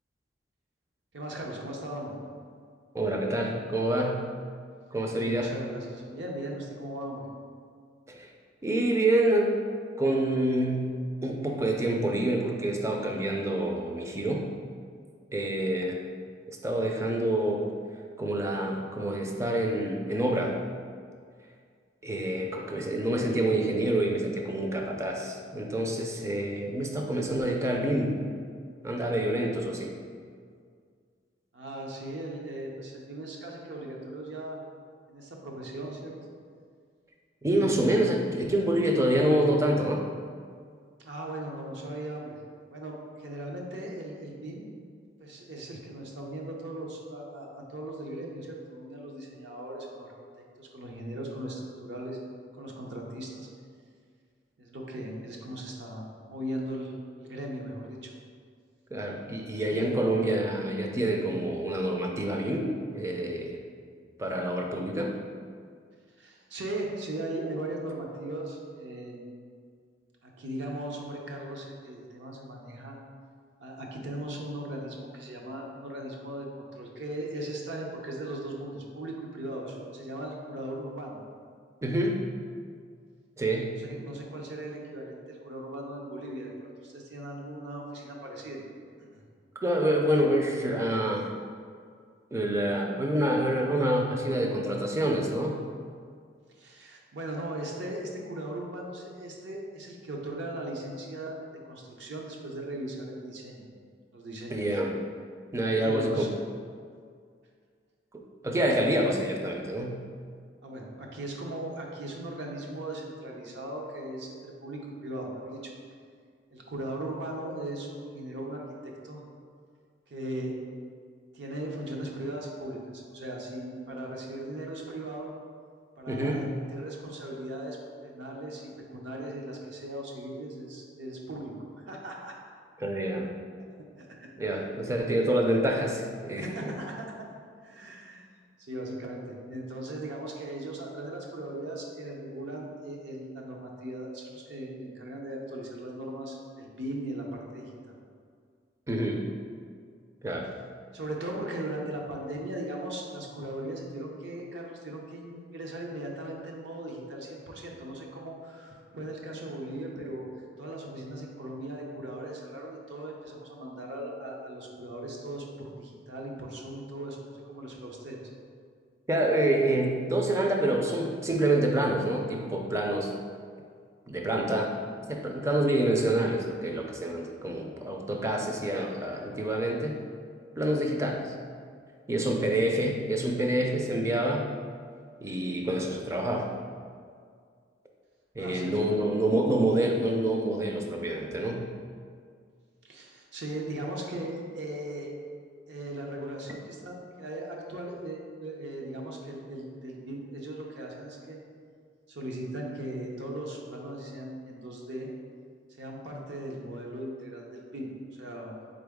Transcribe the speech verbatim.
¿Qué más, Carlos? ¿Cómo ha estado? Hola, ¿qué tal? ¿Cómo va? ¿Cómo está el Bien, muchas día? gracias. Bien, bien. ¿Usted cómo va? Y bien, con un poco de tiempo libre porque he estado cambiando mi giro. Eh, he estado dejando como la, como de estar en, en obra. Eh, como que me se- no me sentía muy ingeniero y me sentía como un capataz. Entonces eh, me he estado comenzando a dedicar al B I M. Anda medio lento, eso sí. Ah, sí, el, eh, pues el B I M es casi que obligatorio ya en esta profesión, ¿cierto? Y más o menos aquí, aquí en Bolivia todavía no, no tanto, ¿no? Ah, bueno, no, no sabía, hombre. Bueno, generalmente el, el B I M pues, es el que nos está uniendo a todos los, a, a- a todos los del gremio, ¿cierto? Une a los diseñadores con los arquitectos, con los ingenieros, con los estructurales, con los contratistas. Es lo que, es como se está moviendo el, el gremio, mejor dicho. Claro, y, y allá en Colombia ya tienen como una normativa B I M eh, para la obra pública. Sí, sí, hay, hay varias normativas. eh, Aquí, digamos, hombre, Carlos, eh, el tema se maneja. a- Aquí tenemos un organismo que se llama un organismo de control que es extraño porque es de los dos mundos, público y privado. es- Se llama el curador urbano. Ujú. Sí, No sé, no sé cuál sería el equivalente del curador urbano en Bolivia. De pronto ustedes tienen alguna oficina parecida. claro, eh, bueno, es ah, el, ah, una, una, una oficina de contrataciones, ¿no? Bueno, no, este, este curador urbano, es- este es el que otorga la licencia de construcción después de revisar el diseño, los diseños. Ya, no hay Y algo así los, como... Aquí hay alcaldía lo hace directamente, ¿no? Ah, bueno, aquí es como, aquí es un organismo descentralizado que es entre público y privado, mejor dicho. El curador urbano es un ingeniero o un arquitecto que tiene funciones privadas y públicas. O sea, si para recibir dinero es privado, para Ujú. emitir responsabilidades penales y pecuniarias y las que sea o civiles es, es público. Ah, ya, ya, o sea, tiene todas las ventajas. eh. Sí, básicamente. Entonces, digamos que ellos a través de las curadurías eh, regulan eh, el- la normatividad, son los que encargan de actualizar las normas del B I M y de la parte digital. Ujú. Claro, Sobre todo porque durante la pandemia, digamos, las curadurías se tuvieron que, Carlos, tuvieron que ingresar inmediatamente en modo digital cien por ciento. No sé cómo fue en el caso de Bolivia, pero todas las oficinas en Colombia de curadores se cerraron y todo empezamos a mandar al- a, a los curadores todos por digital y por Zoom y todo eso. No sé cómo les fue a ustedes. ya, eh, eh, todo se manda, pero son simplemente planos, ¿no? Tipo planos de planta, o sea, pl- planos bidimensionales, lo que, lo que se manda, como AutoCAD se hacía ah, antiguamente, planos digitales. Y es un P D F, es un P D F, se enviaba y con eso se trabajaba. Ah, Eh, sí, no, claro. no, no, mo- no, model- no, no modelos propiamente, ¿no? Sí, digamos que eh, eh, la regulación que está, que hay actual, eh, eh, digamos que el, el del B I M, ellos lo que hacen es que solicitan que todos los planos, así sean en dos D, sean parte del modelo integral del B I M. O sea,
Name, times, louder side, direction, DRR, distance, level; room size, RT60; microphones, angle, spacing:
voice 1, 1.1-2.2 5.1-7.3 31.5-34.6 35.1-36.1 37.5-38.1 41.0-42.4 42.7-44.7 45.2-50.1 50.6-52.2 52.5-53.5 54.6-56.9 57.2-58.1 59.7-59.9 66.2-69.3 70.2-73.0 73.6-81.2 83.8-86.5 86.8-88.6 89.0-89.2 96.6-101.4 101.6-103.7 104.1-104.8 105.7-106.3 110.6-115.7 116.5-118.6 119.0-119.2 120.1-120.5 121.3-125.3 126.0-132.3 134.0-134.6 136.4-137.2 137.6-138.3 138.6-148.0 150.9-160.3 160.6-168.2 182.4-182.6 188.4-189.0 192.8-195.1 195.7-201.4 202.1-205.1 205.8-207.9 208.2-208.6, right 1 dB, 70° right, -1 dB, 0.6 m, -38 dB
voice 2, 2.9-4.2 4.9-5.5 8.1-8.3 8.6-9.6 10.0-10.9 11.2-14.5 15.3-16.0 16.5-17.7 18.2-20.6 22.0-28.2 28.8-29.9 37.4-40.0 45.7-45.8 58.9-63.6 64.2-65.1 81.8-82.2 83.4-83.8 89.6-91.3 92.3-95.6 104.5-105.0 105.5-106.2 108.4-110.0 126.1-126.4 132.8-133.3 134.4-136.7 148.9-149.3 150.2-150.5 169.1-173.1 174.1-174.7 175.1-180.0 180.6-181.3 182.1-184.5 185.2-186.5 188.4-191.6, right 1 dB, 15° right, 1 dB, 0.4 m, -27 dB
3.9 x 3.7 x 3.5 m, 2.1 s
head